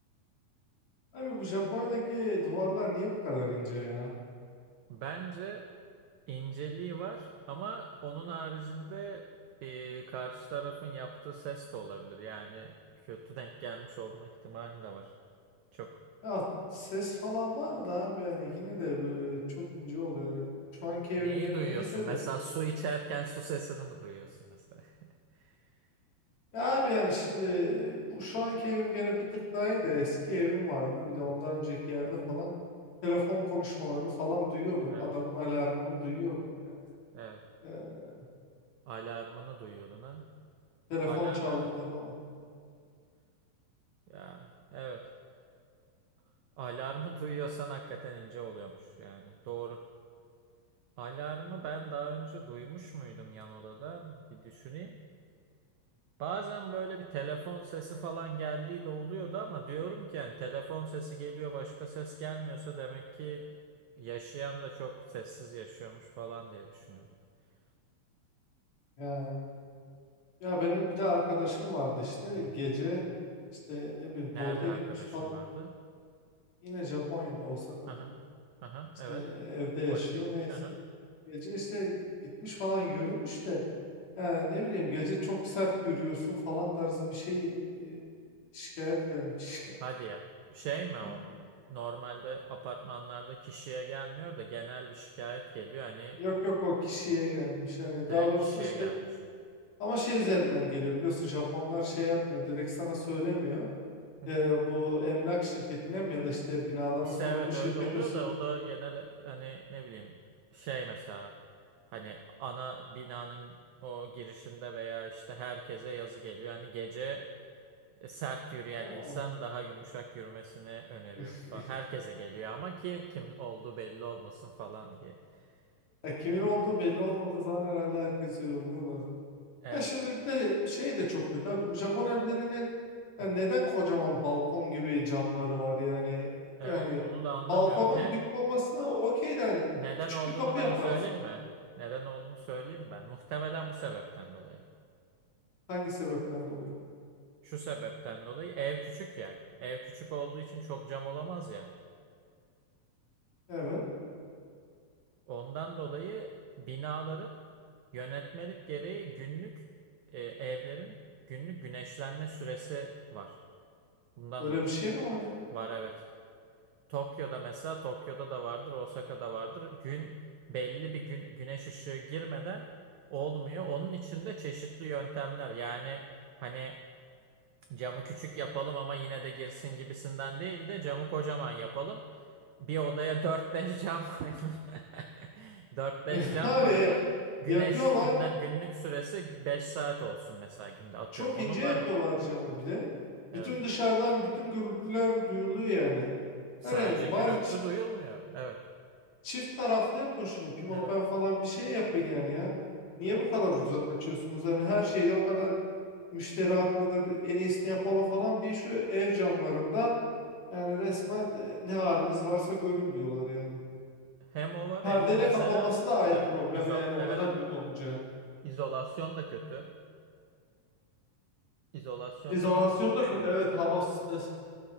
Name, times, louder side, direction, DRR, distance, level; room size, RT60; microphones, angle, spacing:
voice 1, 1.1-4.1 16.2-16.4 16.7-20.5 20.8-22.2 26.5-32.5 33.0-36.7 37.6-38.2 40.9-42.1 69.0-69.4 70.4-73.0 73.7-75.3 76.6-77.7 77.9-78.0 79.1-80.5 81.3-82.0 82.4-83.6 84.2-89.6 96.2-98.9 99.8-103.7 104.3-108.3 118.8-119.2 121.2-121.6 126.0-129.0 129.7-132.7 133.2-136.4 136.6-137.0 137.5-139.6 140.4-140.9 145.7-146.7 153.5-153.8 164.4-165.4 186.1-186.9 187.5-188.1 191.1-192.9 193.3-196.1 196.6-197.5 199.2-202.5 203.0-205.6 206.1-210.0 210.5-213.6 214.8-218.0 222.3-224.3, left 1 dB, 55° left, -4 dB, 2.9 m, -31 dB
voice 2, 4.9-5.6 6.3-9.2 9.6-12.8 13.0-15.1 15.7-15.9 21.2-25.1 25.4-25.5 34.9-35.1 37.1-37.4 38.9-40.3 41.1-41.7 44.1-45.0 46.6-49.8 51.0-55.0 56.2-63.5 64.0-67.1 72.4-72.5 74.3-75.7 77.9-78.2 78.6-79.3 79.9-80.8 89.8-90.2 90.5-91.2 91.7-96.2 98.1-99.0 104.2-104.5 107.0-110.2 110.5-111.3 111.9-117.2 118.0-125.2 126.5-126.6 129.6-129.9 136.6-138.1 139.8-141.5 141.8-144.6 147.4-151.7 155.3-156.3 156.6-157.3 157.9-159.6 160.1-161.0 161.3-163.4 164.2-164.7 165.5-166.1 166.9-170.1 170.5-172.7 173.1-176.1 176.4-176.8 177.7-182.0 182.6-187.0 187.4-191.9 192.5-192.6 193.3-193.5 196.6-198.6 200.7-200.9 201.9-202.0 203.0-203.3 214.3-215.7 216.1-216.3 216.5-217.2 218.4-219.7 221.7-222.5, right 6 dB, 85° right, 4 dB, 1.6 m, -38 dB
15.5 x 7.2 x 3.8 m, 2.2 s
omnidirectional pair, 3.9 m